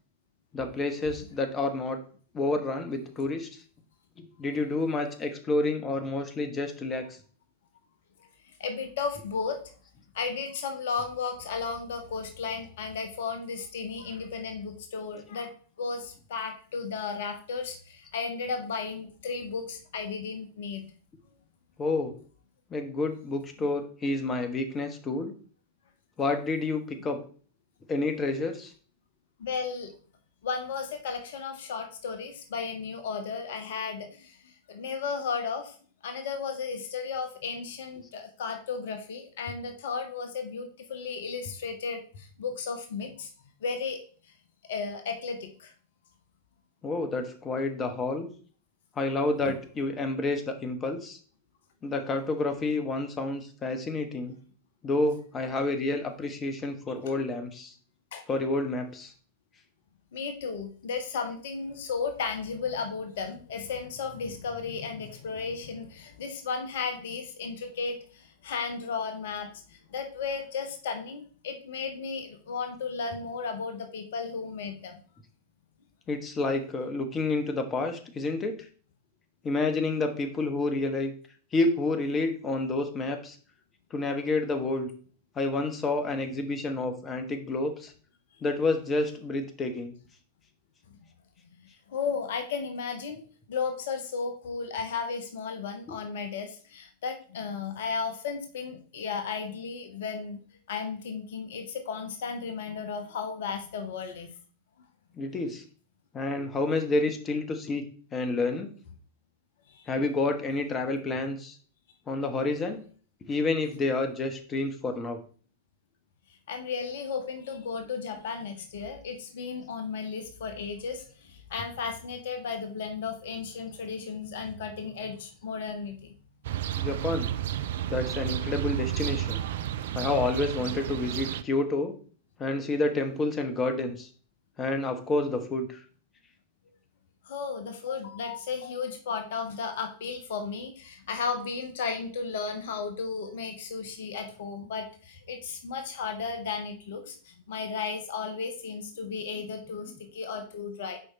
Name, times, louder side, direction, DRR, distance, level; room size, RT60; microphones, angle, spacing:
voice 1, 0.5-2.0 2.3-3.5 4.2-7.1 21.8-22.1 22.7-25.3 26.2-27.2 27.9-28.7 46.8-48.3 49.0-51.2 51.8-54.4 54.8-57.7 58.3-59.1 76.1-78.6 79.4-81.1 81.5-83.3 83.9-84.9 85.4-87.9 88.4-89.9 105.2-105.6 106.1-107.8 108.1-108.7 109.9-111.6 112.1-112.8 113.3-115.2 126.8-127.3 127.9-129.4 129.9-131.9 132.4-134.1 134.6-135.8, left 2 dB, 25° left, 6 dB, 1.2 m, -29 dB
voice 2, 8.4-9.6 10.1-15.5 15.8-20.9 29.4-29.9 30.4-35.8 36.0-43.3 43.6-44.0 44.7-45.7 49.4-49.5 58.1-58.2 60.1-75.0 90.9-91.1 91.5-93.2 93.5-100.4 100.7-104.3 109.7-109.9 116.5-126.0 137.2-151.0, left 5 dB, 55° left, 6 dB, 1.1 m, -34 dB
sound 1, 126.4-131.4, right 11 dB, 60° right, 0.4 m, -31 dB
6.9 x 5.0 x 4.3 m, 0.42 s
figure-of-eight pair, 90°, 0 cm